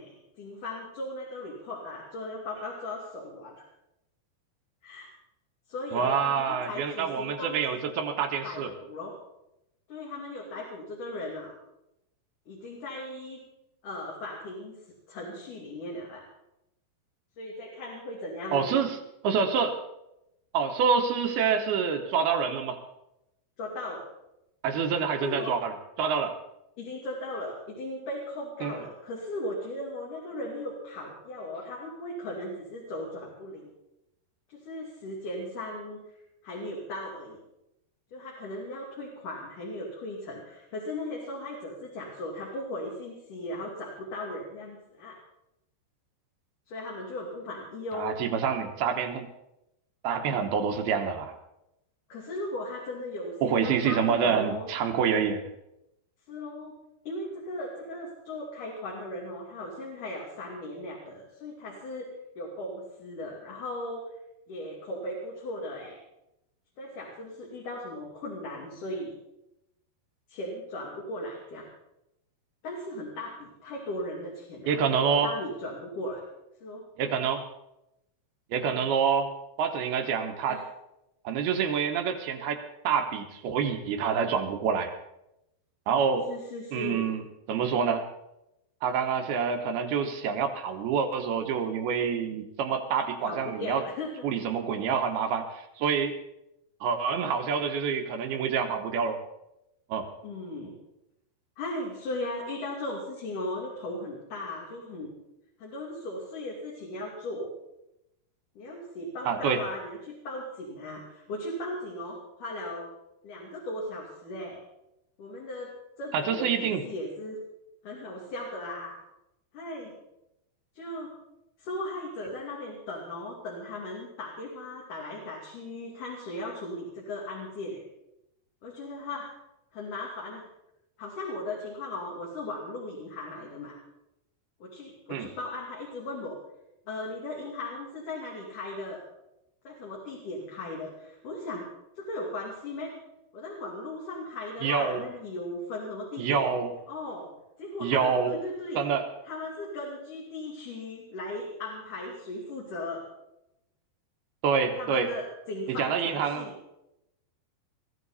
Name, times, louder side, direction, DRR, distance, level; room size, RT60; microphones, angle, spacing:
voice 1, 0.0-3.7 4.8-5.1 5.7-7.9 8.4-9.2 9.9-11.5 12.5-13.4 13.8-14.7 15.1-16.2 17.4-18.8 23.6-24.0 25.2-25.6 26.8-33.7 34.5-36.0 36.4-37.4 38.1-45.2 46.7-48.2 52.1-54.7 56.3-56.8 57.0-62.1 62.4-64.0 64.5-66.0 66.8-69.1 70.3-71.7 72.6-76.2 76.6-76.8 78.6-78.8 80.5-80.6 86.3-87.1 93.2-94.1 100.2-100.8 101.6-105.1 105.6-107.5 108.6-112.9 113.2-114.6 115.2-115.7 116.0-117.4 117.8-118.9 119.5-119.9 120.7-121.1 121.6-127.8 128.6-129.3 129.7-130.5 131.0-133.8 134.6-136.4 136.9-139.0 139.6-141.7 142.0-142.9 143.3-146.4 146.9-147.3 147.6-148.8 149.3-153.0 154.7-156.5, left 1 dB, 55° left, -3 dB, 4.0 m, -37 dB
voice 2, 5.9-8.7 18.5-19.0 19.2-19.8 20.5-22.8 24.6-26.3 28.6-28.8 47.9-49.3 50.0-51.3 53.4-55.4 74.7-75.3 77.0-77.4 78.5-79.3 79.6-80.6 81.2-84.9 85.9-86.3 86.7-87.2 87.5-88.1 88.8-93.8 94.2-95.5 95.8-96.2 96.8-99.2 99.9-100.1 109.3-109.6 116.1-116.8 135.1-135.3 144.6-145.0 146.2-146.7 147.8-148.3 148.8-149.0 154.4-155.1 155.7-156.5, right 6 dB, 75° right, 5 dB, 3.0 m, -27 dB
22.0 x 15.0 x 4.2 m, 0.86 s
omnidirectional pair, 4.7 m